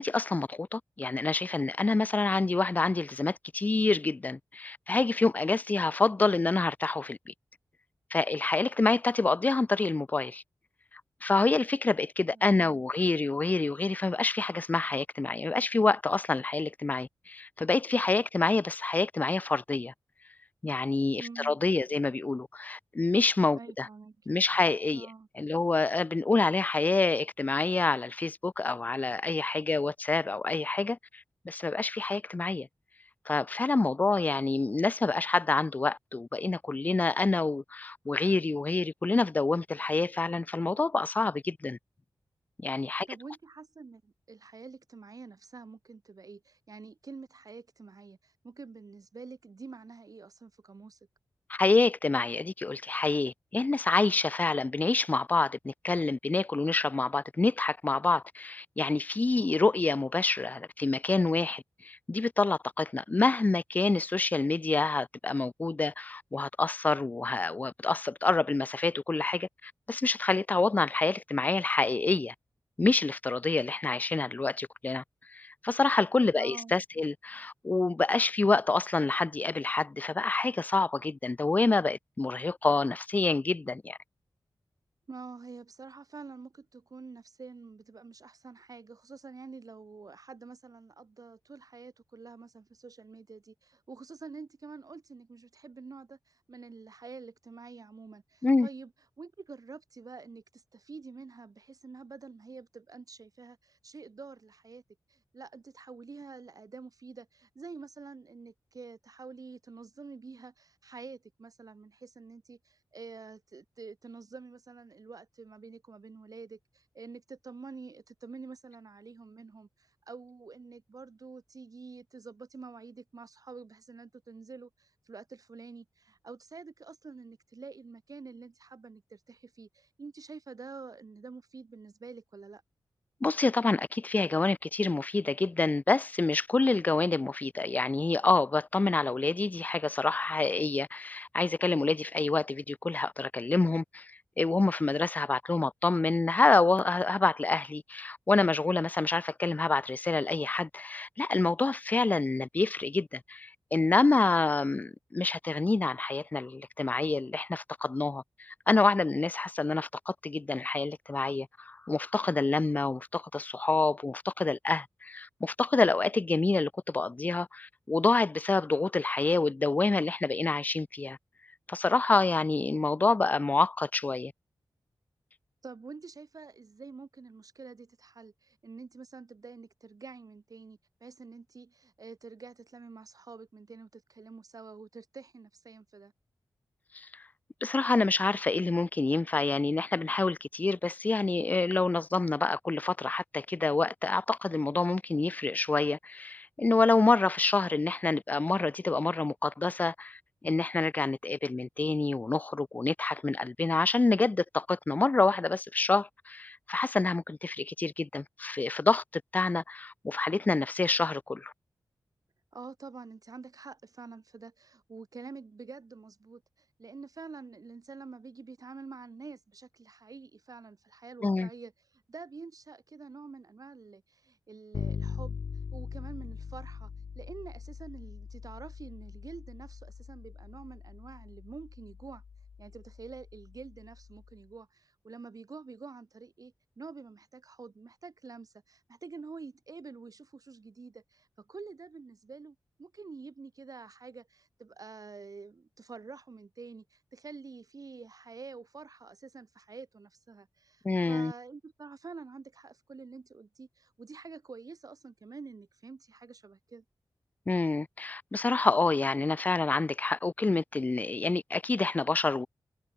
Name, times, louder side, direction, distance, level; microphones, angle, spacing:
voice 1, 0.0-7.3 8.1-10.4 11.2-19.9 20.6-23.9 24.3-25.1 25.3-32.7 33.3-41.8 42.6-43.1 51.5-72.3 72.8-84.0 98.4-98.7 133.2-171.2 171.7-174.3 186.9-187.2 187.6-211.5 221.2-221.5 250.8-251.3 257.5-262.5, left 3 dB, 20° left, 0.3 m, -27 dB
voice 2, 12.3-12.8 21.2-21.6 23.5-24.2 24.9-25.3 43.1-51.0 76.3-76.8 85.1-98.9 99.2-104.8 105.1-132.6 175.6-186.1 212.5-225.4 225.7-226.9 227.2-232.2 232.6-256.8, right 4 dB, 50° right, 2.6 m, -47 dB
Bass guitar, 224.7-234.4, left 6 dB, 70° left, 1.3 m, -41 dB
wide cardioid pair, 135°, 8 cm